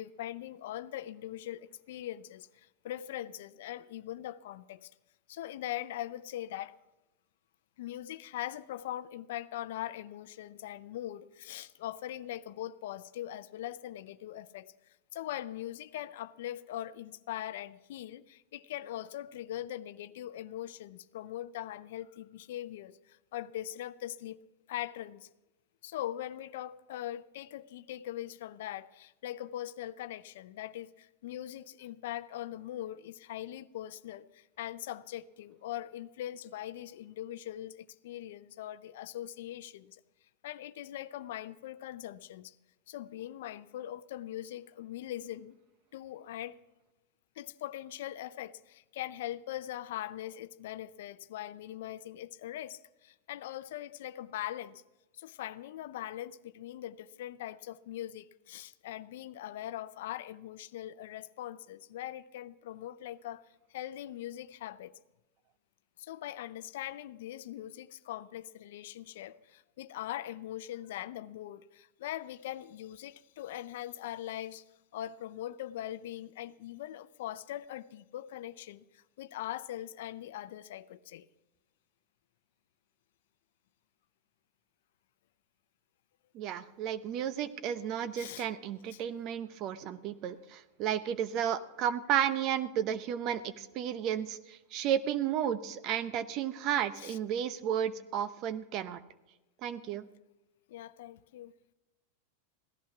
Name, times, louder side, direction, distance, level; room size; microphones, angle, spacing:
voice 1, 0.0-4.9 5.3-6.8 7.8-24.4 24.7-25.3 25.8-40.0 40.4-42.6 42.9-45.5 45.9-46.6 47.4-54.8 55.1-63.4 63.7-64.9 66.0-74.6 74.9-81.3 88.1-88.5 88.9-89.0 97.0-97.2 100.7-101.5, left 13 dB, 70° left, 0.5 m, -41 dB
voice 2, 86.3-99.0 99.6-100.0, right 9 dB, 45° right, 0.9 m, -33 dB
16.5 x 11.0 x 5.9 m
hypercardioid pair, 115°, 0 cm